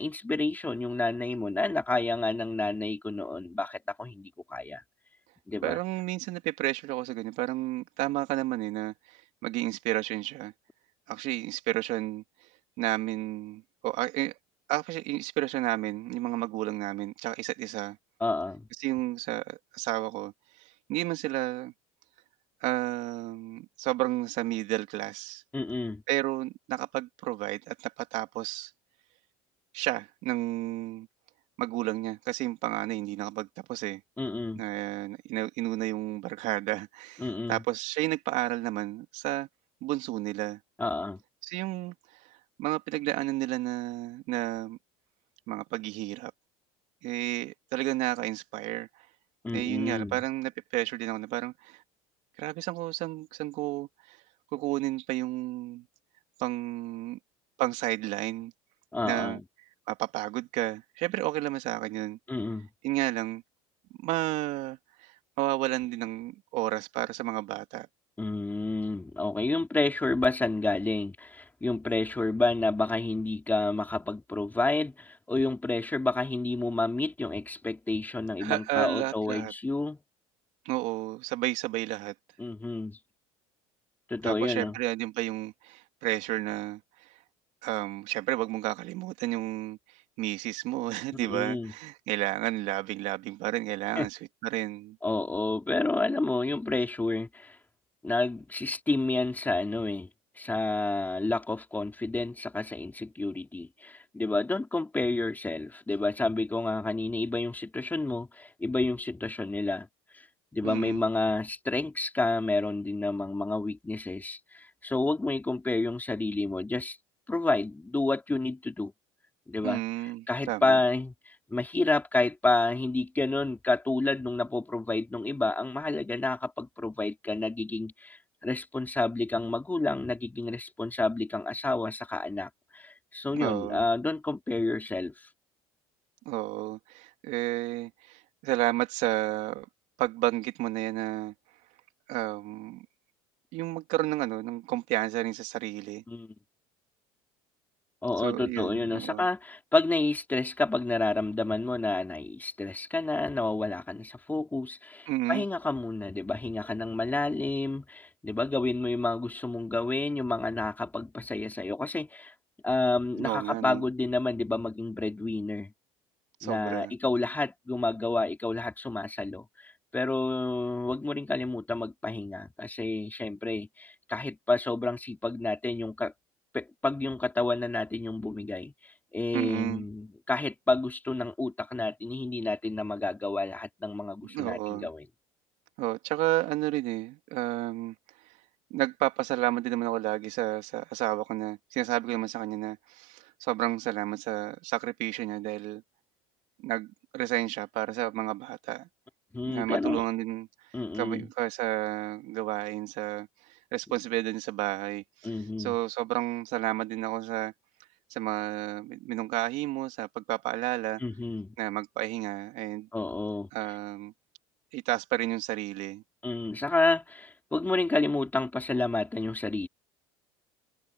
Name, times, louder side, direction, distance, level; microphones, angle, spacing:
voice 1, 0.0-4.8 5.5-5.8 18.2-18.7 25.5-26.0 34.2-34.6 37.2-37.6 40.8-41.2 49.4-50.2 58.9-59.4 62.3-62.7 68.2-80.0 82.4-83.0 84.1-84.7 91.2-91.7 93.9-94.1 95.0-97.6 98.0-100.1 100.4-109.9 110.5-117.0 117.3-118.9 119.5-119.8 120.3-135.3 146.1-146.3 148.0-162.3 162.6-165.7 166.4-176.1 176.5-185.1 199.3-200.0 200.7-201.3 205.2-205.7 211.0-211.5 212.9-213.5 216.2-219.7, left 2 dB, 15° left, 3.9 m, -30 dB
voice 2, 5.6-10.5 11.1-12.2 12.8-14.3 14.7-18.0 18.8-20.3 20.9-21.7 22.6-25.4 26.1-28.7 29.7-31.1 31.6-34.0 34.6-39.5 39.8-40.6 41.4-41.9 42.6-44.8 45.5-46.3 47.0-48.9 49.5-51.8 52.4-54.2 54.5-55.8 56.4-57.2 57.6-58.5 59.0-59.4 59.9-62.2 62.8-63.4 64.0-67.9 78.4-79.5 80.7-82.1 84.2-86.8 87.6-89.8 90.2-95.0 110.6-111.0 119.6-120.8 133.3-133.8 136.3-139.7 140.0-141.3 142.1-142.8 143.5-146.0 148.2-149.3 155.1-155.4 163.2-163.8 166.4-166.9 179.3-179.8 184.3-184.9 185.8-187.9 188.7-195.8 196.6-198.9 199.4-200.5 200.9-207.5 208.1-211.0 211.6-212.9 213.5-214.1 214.7-216.0, right 18 dB, 70° right, 3.5 m, -31 dB
supercardioid pair, 90°, 13 cm